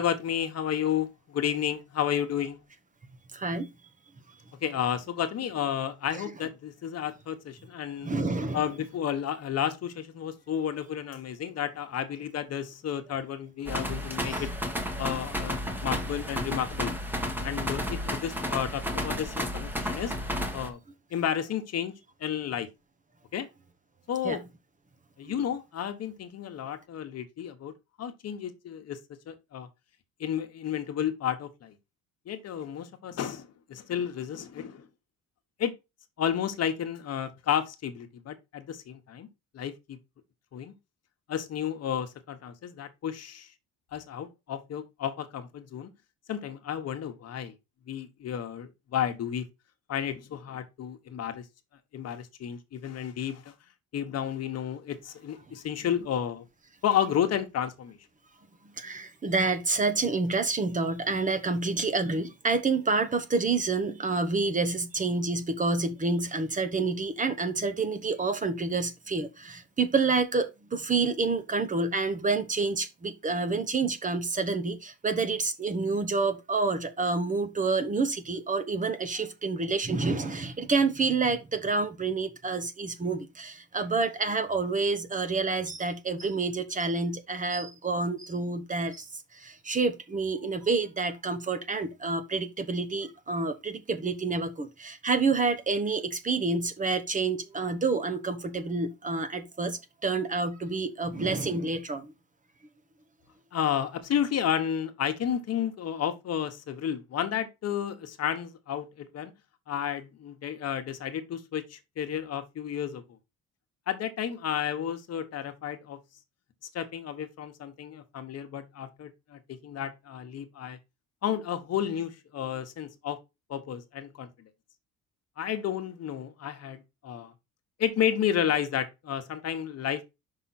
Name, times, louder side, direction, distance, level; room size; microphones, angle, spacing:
voice 1, 0.0-2.6 4.6-8.1 8.5-14.5 15.0-16.9 17.4-20.1 20.5-20.8 21.1-21.9 22.2-22.7 23.3-23.5 24.1-24.4 25.2-27.7 28.0-29.0 29.3-29.7 30.2-31.7 32.3-34.9 35.6-35.7 36.2-39.3 39.5-40.0 40.5-40.7 41.3-43.5 43.9-45.9 46.3-47.5 47.9-49.5 49.9-51.4 51.9-53.5 53.9-56.4 56.8-58.0 103.5-109.3 109.7-113.0 113.9-116.0 116.7-120.8 121.2-123.2 123.5-124.3 125.4-127.3 127.8-130.0, left 9 dB, 55° left, 1.3 m, -32 dB
voice 2, 3.3-3.7 8.0-8.6 24.2-24.4 58.8-89.1 89.3-102.1, right 3 dB, 25° right, 1.1 m, -28 dB
Rain and gutter dripping, 13.7-20.7, equal, 5° right, 1.4 m, -32 dB
5.7 x 5.5 x 4.2 m
cardioid pair, 120°, 31 cm